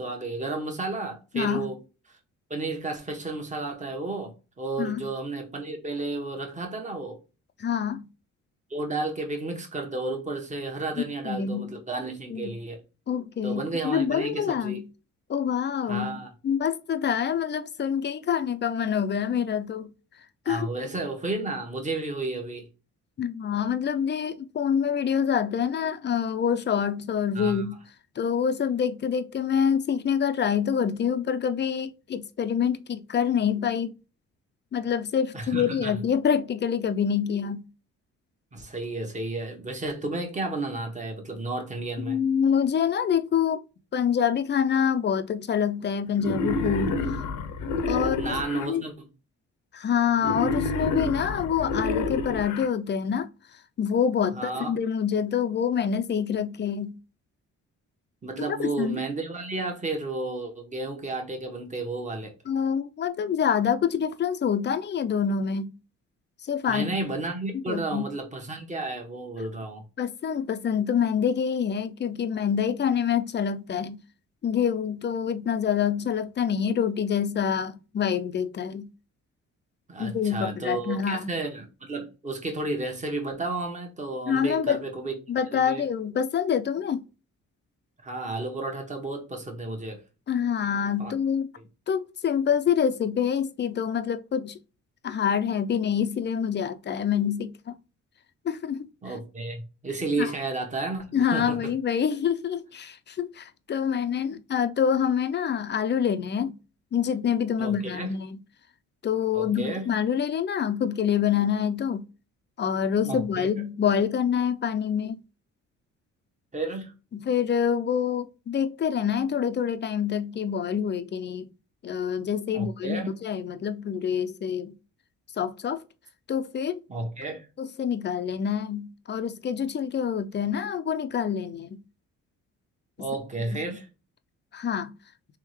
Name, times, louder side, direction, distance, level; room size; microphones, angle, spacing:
voice 1, 0.0-1.8 2.1-2.2 2.5-7.2 8.7-12.8 13.4-14.8 15.8-16.3 20.5-22.7 27.3-27.6 35.3-36.0 38.5-42.2 47.9-49.0 54.3-54.8 58.2-62.3 66.7-69.8 79.9-85.1 85.5-85.8 88.0-90.0 91.0-91.1 99.0-101.7 107.6-108.1 109.3-109.9 113.0-113.5 116.5-116.9 122.5-123.1 126.9-127.4 133.0-133.9, right 2 dB, 25° right, 1.3 m, -32 dB
voice 2, 1.3-1.7 4.8-5.1 7.6-8.1 11.0-11.7 12.3-12.5 13.1-14.8 15.3-16.2 16.4-19.9 20.5-20.7 23.2-27.8 28.2-33.9 34.7-37.6 42.0-43.6 43.9-47.0 47.9-48.8 49.7-53.3 53.8-57.0 58.5-59.0 62.5-65.7 66.4-66.9 67.5-68.0 70.0-74.0 74.4-78.9 80.0-81.3 84.3-84.8 85.3-87.0 90.3-91.5 91.9-94.6 95.0-97.7 98.4-98.9 100.2-100.3 101.1-106.6 106.9-108.4 109.0-112.0 112.6-115.2 117.1-121.5 121.8-124.7 125.4-125.8 126.3-126.8 127.6-131.8 133.0-133.1 133.5-133.6 134.5-134.9, left 8 dB, 35° left, 0.5 m, -26 dB
Wild animals, 46.2-48.7 50.2-52.7, left 3 dB, 80° left, 0.8 m, -29 dB
3.6 x 3.3 x 3.1 m
cardioid pair, 90°, 30 cm